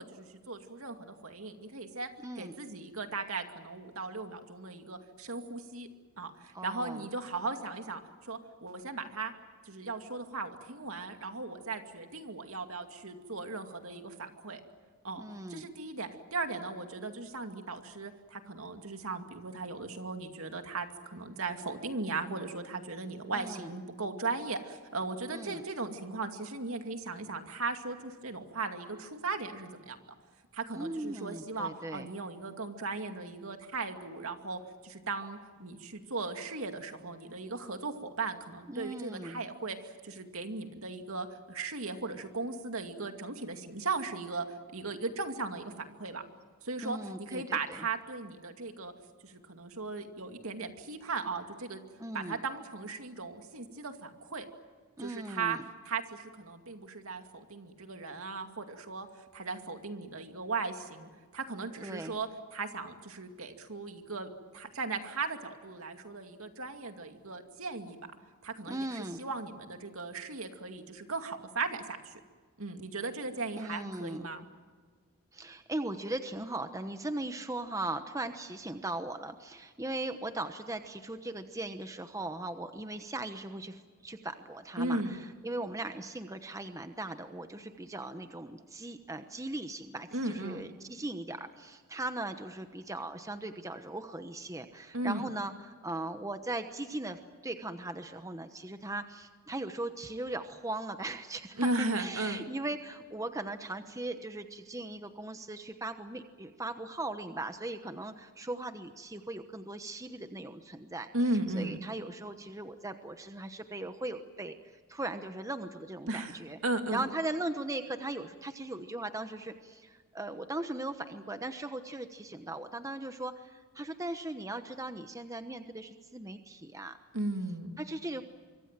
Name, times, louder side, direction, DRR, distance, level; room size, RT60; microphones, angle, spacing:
voice 1, 0.0-2.1 2.4-5.9 6.2-8.0 8.3-9.3 9.7-14.6 15.0-15.2 15.5-30.0 30.5-44.4 44.7-45.7 46.0-46.2 46.6-48.9 49.2-51.8 52.1-54.5 55.0-55.6 55.8-59.1 59.3-68.0 68.4-72.1 72.6-74.4 84.8-85.2 90.1-90.7 94.9-95.3 101.6-102.4 111.1-111.8 116.1-117.0 127.1-127.8, right 3 dB, 75° right, 6 dB, 2.4 m, -37 dB
voice 2, 2.2-2.6 6.5-7.1 15.2-15.7 23.3-23.7 25.3-25.6 30.7-32.1 38.7-39.4 46.8-47.9 52.0-52.4 55.0-55.6 61.8-62.2 68.7-69.2 73.5-74.2 75.3-111.1 111.5-114.5 114.9-116.6 116.9-127.0 127.8-128.2, right 2 dB, 15° right, 8 dB, 1.0 m, -39 dB
25.5 x 24.5 x 7.5 m, 1.5 s
head